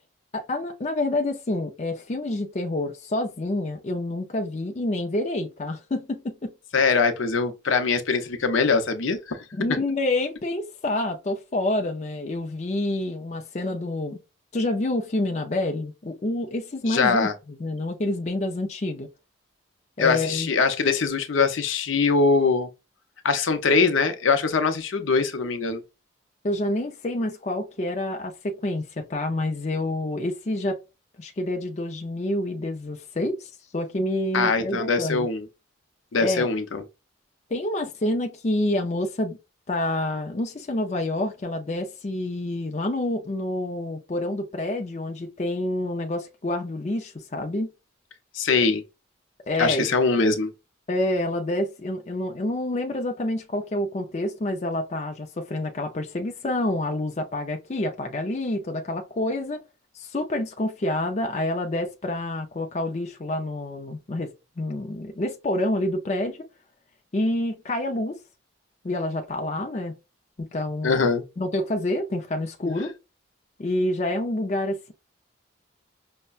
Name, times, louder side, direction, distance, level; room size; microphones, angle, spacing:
voice 1, 0.3-6.5 9.5-14.2 14.5-19.1 20.0-20.5 26.4-30.8 31.2-35.3 36.2-36.5 37.5-39.4 39.7-47.7 49.5-49.9 50.9-59.6 59.9-64.3 64.6-66.4 67.1-68.1 68.8-70.0 70.4-71.0 71.4-72.9 73.6-74.9, left 1 dB, 35° left, 0.4 m, -28 dB
voice 2, 6.7-9.8 16.9-17.3 20.0-22.7 23.2-25.8 34.3-35.5 36.1-36.8 48.3-48.8 49.6-50.5 70.8-71.2, left 4 dB, 75° left, 0.6 m, -22 dB
5.4 x 2.1 x 2.4 m
head